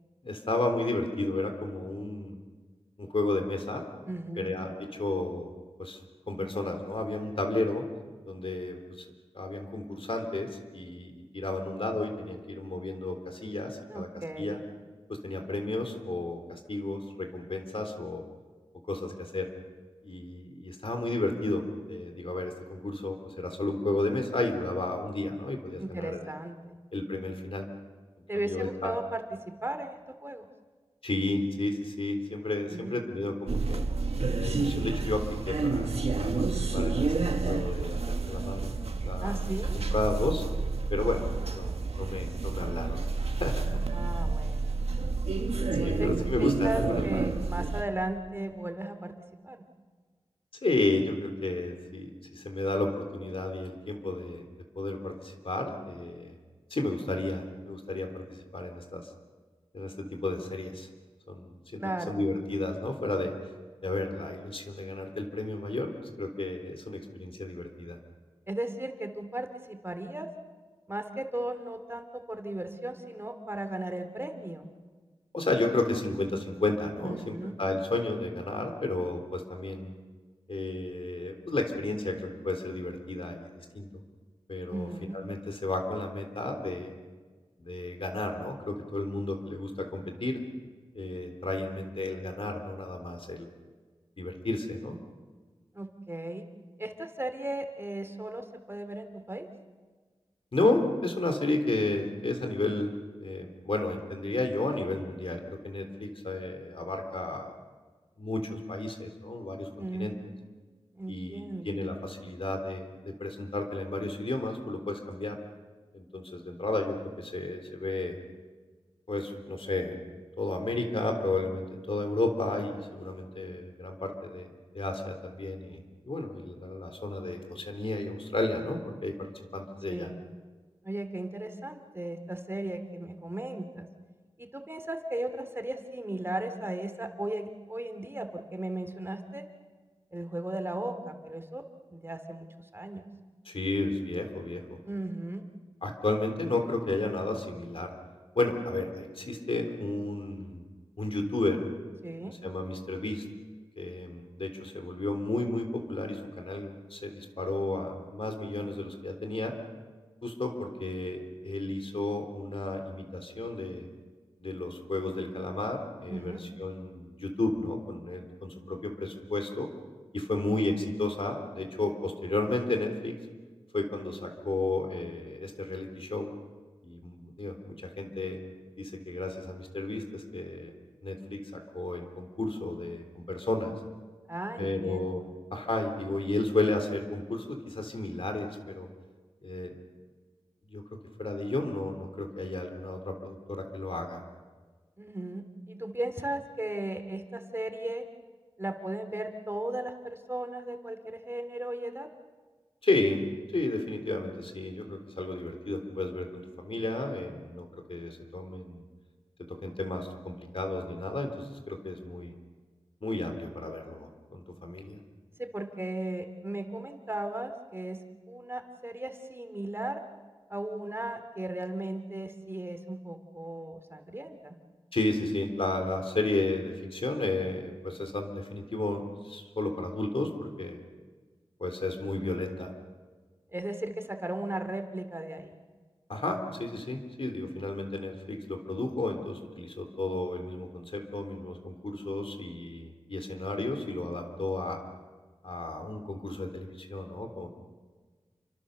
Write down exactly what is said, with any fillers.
Estaba muy divertido, era como un un juego de mesa, pero Ujú. era hecho, pues, con personas, ¿no? Había un tablero donde, pues, habían concursantes y tiraban un dado y tenían que ir moviendo casillas, y cada casilla, Okey. pues, tenía premios o castigos, recompensas o o cosas que hacer. Y y estaba muy divertido, eh, digo, a ver, este concurso, pues, era solo un juego de mesa y duraba un día, ¿no? Y podías ganar el Interesante. el premio al final. En ¿Te cambio, hubiese esta gustado participar en estos juegos? Sí, sí, sí, sí, siempre siempre he tenido como que esa intención. De hecho, yo apliqué para Anunciamos su participar en este llegada. juego de de la mano, ¿Ah, la sí? temporada dos, pero bueno, no no me no me hablaron. Ah, bueno. ¿Y esto Sí, pero sí me gusta. implica que más adelante vuelves a participar? Sí, yo creo que si si se me da la oportunidad y el tiempo de de poder participar, eh, sí me gustaría me gustaría participar en estas en este tipo de series. Son siento que son Claro. divertidas, ¿no? Fuera de de haber la ilusión de ganarte el premio mayor, pues, creo que es una experiencia divertida. Es decir, que tú participarías, más que todo, no tanto por diversión, sino para ganar el premio. O sea, yo creo que cincuenta, cincuenta, ¿no? Siempre Ujú. está el sueño de ganar, pero, pues, también, eh, pues, la experiencia creo que puede ser divertida y distinto, pero Ujú. finalmente se va con la meta de de ganar, ¿no? Creo que todo el mundo que le gusta competir, eh, trae en mente el ganar, no nada más el divertirse, ¿no? Okey. ¿Esta serie, eh, solo se puede ver en tu país? No, es una serie que que es a nivel, eh, bueno, entendería yo, a nivel mundial. Creo que Netflix, eh, abarca muchos países, ¿no? Varios continentes, Mm, y entiendo. tiene la facilidad de de presentártela en varios idiomas, tú lo puedes cambiar. Entonces, de entrada, yo creo que se se ve, pues, no sé, en toda América, probablemente en toda Europa y seguramente gran parte de de Asia también, y y bueno, y la la zona de Oceanía y Australia, ¿no? Porque hay participantes de allá. Sí. Oye, qué interesante esta serie que me comentas. ¿Y tú piensas que hay otras series similares a esa hoy en hoy en día? Porque me mencionaste El juego de la oca, pero eso ya hace muchos años. Sí, es viejo, viejo. Ujú. Actualmente no creo que haya nada similar. Bueno, a ver, existe un un youtuber que Sí. se llama MrBeast, que de hecho se volvió muy, muy popular y su canal se disparó a más millones de los que ya tenía, justo porque él hizo una imitación de de los juegos del calamar, eh, Ujú. versión YouTube, ¿no? Con él con su propio presupuesto, y fue muy exitosa. De hecho, posteriormente, Netflix fue cuando sacó, eh, este reality show, y, mm, digo, mucha gente dice que gracias a MrBeast es que Netflix sacó el concurso de Con Personas, Ah, pero entiendo. ajá, y digo, y él suele hacer concursos quizás similares, pero, eh, yo creo que fuera de ello, no no creo que haya alguna otra productora que lo haga. Ujú. ¿Y tú piensas que esta serie la pueden ver todas las personas de cualquier género y edad? Sí, sí, definitivamente sí. Yo creo que es algo divertido que puedes ver con tu familia, eh, no creo que se tomen se toquen temas complicados ni nada, entonces creo que es muy muy amplio para verlo con tu familia. Sí, porque me comentabas que es una serie similar a una que realmente sí es un poco sangrienta. Sí, sí, sí, la la serie de ficción, eh, pues es en definitivo solo para adultos porque, pues, es muy violenta. Es decir, que sacaron una réplica de ahí. Ajá, sí, sí, sí, sí, digo, finalmente Netflix lo produjo, entonces utilizó todo el mismo concepto, mismos concursos y y escenarios, y lo adaptó a a un concurso de televisión, ¿no? Con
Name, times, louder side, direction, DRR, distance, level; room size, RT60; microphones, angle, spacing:
voice 1, 0.2-2.4 3.0-3.8 4.4-4.7 5.0-5.5 5.8-6.0 6.3-7.8 8.3-9.1 9.3-14.1 14.4-14.6 15.2-18.2 18.8-19.5 20.0-26.2 26.9-27.7 28.3-28.9 31.0-33.8 34.4-35.9 36.2-36.5 36.7-38.8 39.0-39.4 39.7-40.4 40.9-41.2 41.5-43.0 43.4-43.8 45.8-47.0 50.6-54.4 54.8-56.3 56.7-59.0 59.7-60.9 61.3-63.5 63.8-68.0 75.3-80.0 80.5-83.9 84.5-87.0 87.6-90.4 90.9-93.5 94.2-95.0 100.5-102.9 103.2-107.5 108.2-110.1 111.1-115.4 115.9-118.2 119.1-124.5 124.7-130.1 143.5-144.8 145.8-147.9 148.4-150.6 151.0-151.6 152.4-153.2 153.8-159.5 160.2-163.9 164.4-166.3 166.6-169.7 170.1-173.1 173.7-176.3 176.8-178.4 178.8-180.7 181.0-183.7 184.6-188.9 189.4-189.7 190.7-190.8 191.2-194.2 202.8-203.2 203.5-208.8 209.6-212.3 213.0-215.0 224.9-230.8 231.6-232.7 236.1-244.8 245.4-247.5, left 2 dB, 65° left, 5 dB, 3.8 m, -32 dB
voice 2, 4.1-4.5 13.9-14.6 25.8-26.8 28.3-30.0 30.2-30.5 32.7-32.9 39.2-39.8 43.9-44.9 45.6-49.1 49.4-49.6 61.8-62.2 68.5-70.3 70.9-74.7 77.0-77.5 84.7-85.2 95.7-96.5 96.8-99.5 109.8-110.1 110.9-111.7 129.9-130.2 130.8-133.9 134.4-139.4 140.1-141.6 141.9-142.5 142.7-143.1 144.8-145.5 152.0-152.3 166.1-166.5 184.3-185.1 195.0-198.0 198.6-202.1 215.4-218.0 218.3-220.0 220.5-224.6 233.5-235.5, right 1 dB, 25° right, 7 dB, 3.1 m, -36 dB
sound 1, 33.5-47.8, right 3 dB, 85° right, 1.6 m, -30 dB
29.0 x 25.0 x 6.8 m, 1.4 s
wide cardioid pair, 55°, 10 cm